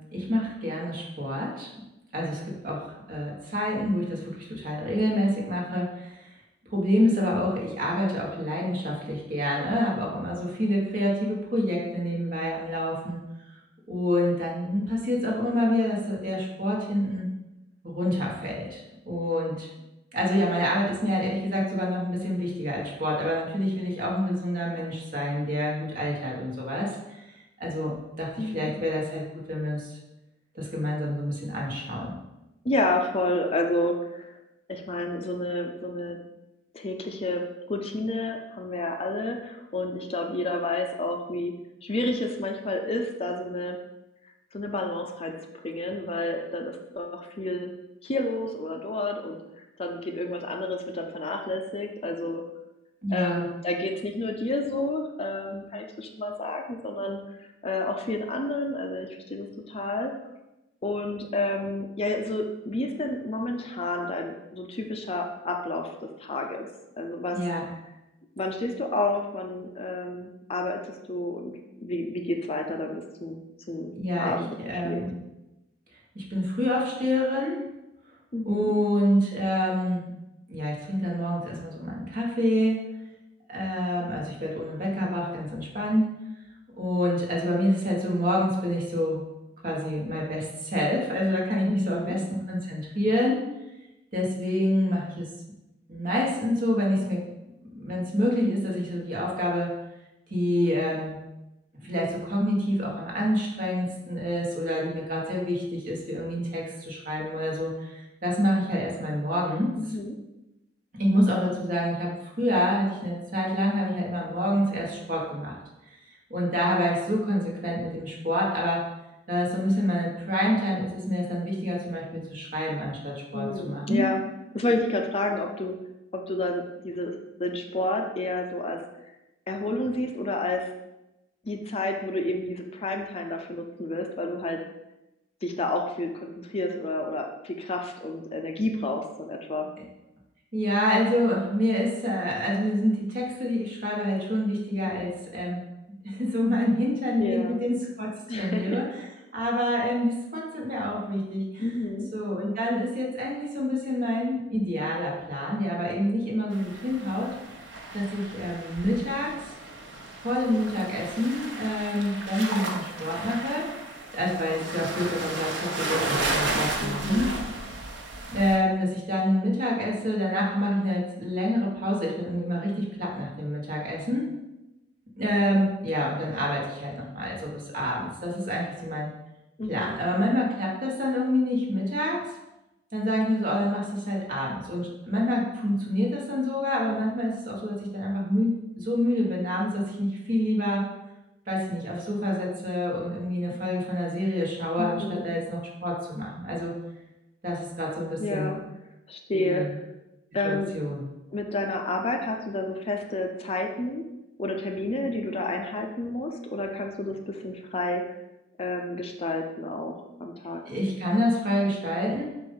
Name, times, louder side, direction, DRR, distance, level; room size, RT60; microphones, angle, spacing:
voice 1, 0.1-1.7 2.1-6.2 6.7-13.2 13.9-17.3 17.8-19.7 20.1-27.3 27.6-29.2 29.5-29.9 30.5-32.1 53.0-53.4 67.3-67.7 73.9-75.2 76.1-77.6 78.4-80.0 80.5-82.9 83.5-86.1 86.8-89.2 89.6-93.4 94.1-95.3 95.9-97.2 97.7-99.7 100.3-101.2 101.8-109.7 111.0-115.6 116.3-118.9 119.3-124.0 140.5-145.6 146.0-148.1 148.4-149.1 149.3-151.7 152.1-157.3 157.9-159.3 160.2-163.7 164.1-167.3 168.3-174.2 175.2-179.1 179.7-182.2 182.9-190.9 191.5-196.7 197.4-198.6 199.3-199.7 200.4-201.1 210.7-212.2, left 1 dB, 50° right, -2 dB, 1.6 m, -27 dB
voice 2, 28.4-28.7 32.6-34.3 34.7-36.2 36.7-41.5 41.8-43.8 44.5-47.7 48.0-52.4 53.1-57.2 57.6-60.1 60.8-65.9 66.2-66.7 67.0-67.4 68.4-71.5 71.8-73.4 73.7-75.0 78.3-78.7 91.7-92.2 109.8-110.1 123.3-124.2 124.5-125.8 126.1-128.8 129.5-130.7 131.4-134.6 135.4-139.7 144.7-145.0 147.2-147.6 148.3-148.8 151.6-152.1 166.8-167.3 179.6-179.9 194.8-195.2 198.2-198.6 199.1-199.8 200.3-200.7 201.3-204.0 204.4-208.0 208.6-210.6, left 2 dB, 35° left, 4 dB, 0.5 m, -30 dB
sound 1, 156.5-168.6, right 2 dB, 80° right, 0.9 m, -33 dB
7.5 x 2.6 x 5.6 m, 0.94 s
head